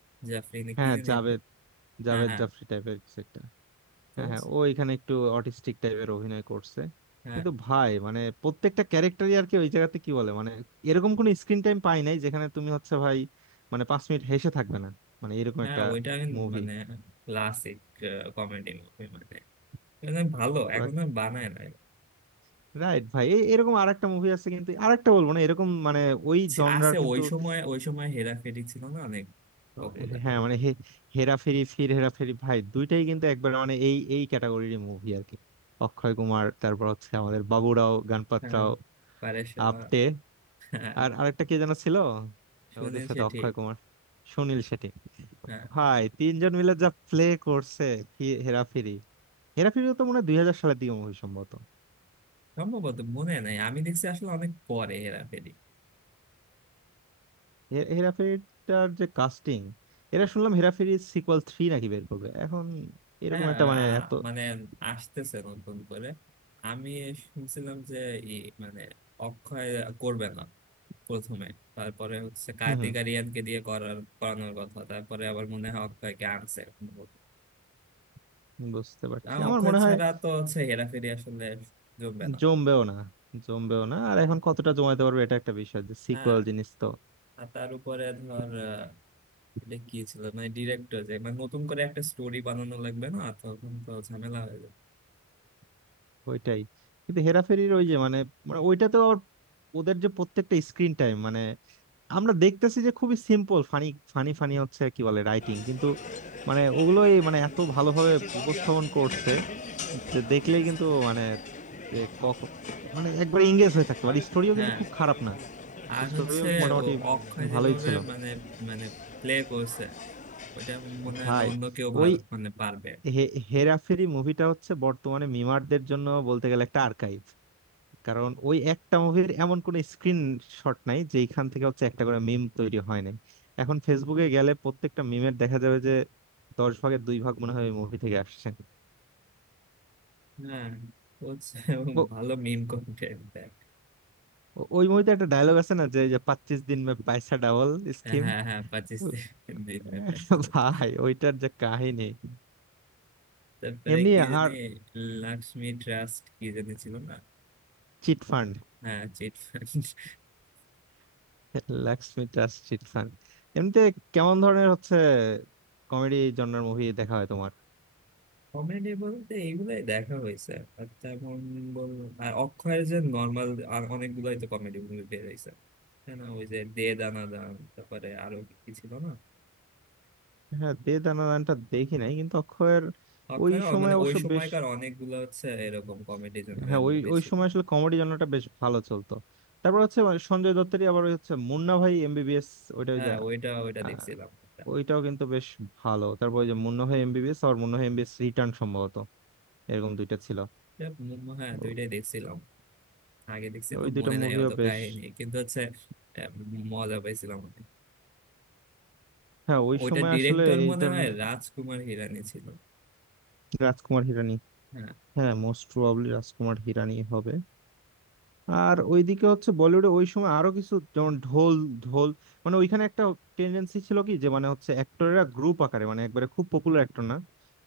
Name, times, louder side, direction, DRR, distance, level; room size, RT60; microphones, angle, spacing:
voice 1, 0.2-1.3 2.1-2.5 4.2-4.5 7.2-7.5 15.6-19.4 20.0-21.7 26.5-29.3 29.8-30.2 38.4-38.8 39.2-39.9 40.6-41.1 42.8-43.5 45.5-45.7 52.6-55.5 63.3-66.2 66.6-68.9 69.2-70.5 71.1-77.1 79.2-81.7 82.0-82.4 86.1-86.4 87.4-89.0 89.7-94.7 114.5-114.9 115.9-118.9 119.2-119.9 120.6-123.0 140.4-140.9 141.2-143.5 148.0-150.5 153.6-157.2 158.8-160.2 168.5-175.5 176.1-179.2 183.3-187.2 192.8-194.3 194.6-194.7 200.8-202.4 203.3-205.8 206.1-207.7 209.7-212.6 214.7-214.9, right 2 dB, 35° right, 2.5 m, -33 dB
voice 2, 0.8-1.4 2.0-3.0 4.2-6.9 7.3-13.3 13.7-14.9 15.2-15.9 16.3-16.7 20.7-20.9 22.7-27.3 29.8-35.2 35.8-38.8 39.6-40.2 41.0-42.3 42.8-43.7 44.3-44.9 45.7-49.0 49.6-51.4 57.7-59.7 60.1-62.9 63.2-64.2 72.7-72.9 78.6-80.0 82.2-87.0 96.3-96.7 97.1-99.2 99.7-101.6 102.1-106.0 106.5-109.4 110.1-111.4 111.9-112.4 112.9-115.4 116.2-117.0 117.4-118.0 121.2-121.5 121.9-122.2 123.0-127.2 128.0-133.2 133.6-136.1 136.6-138.5 141.9-142.1 144.6-148.3 149.0-149.1 149.9-152.4 153.9-154.5 158.0-158.6 161.7-163.1 163.5-165.4 165.9-167.5 180.5-182.9 183.4-184.4 186.6-189.2 189.6-193.2 193.8-194.0 194.7-199.1 199.7-200.5 201.6-201.7 203.7-204.9 209.5-211.1 213.6-214.4 215.2-217.4 218.5-222.1 222.4-227.2, right 5 dB, 65° right, 0.6 m, -25 dB
sound 1, 105.4-121.6, left 4 dB, 35° left, 3.1 m, -39 dB
open air
head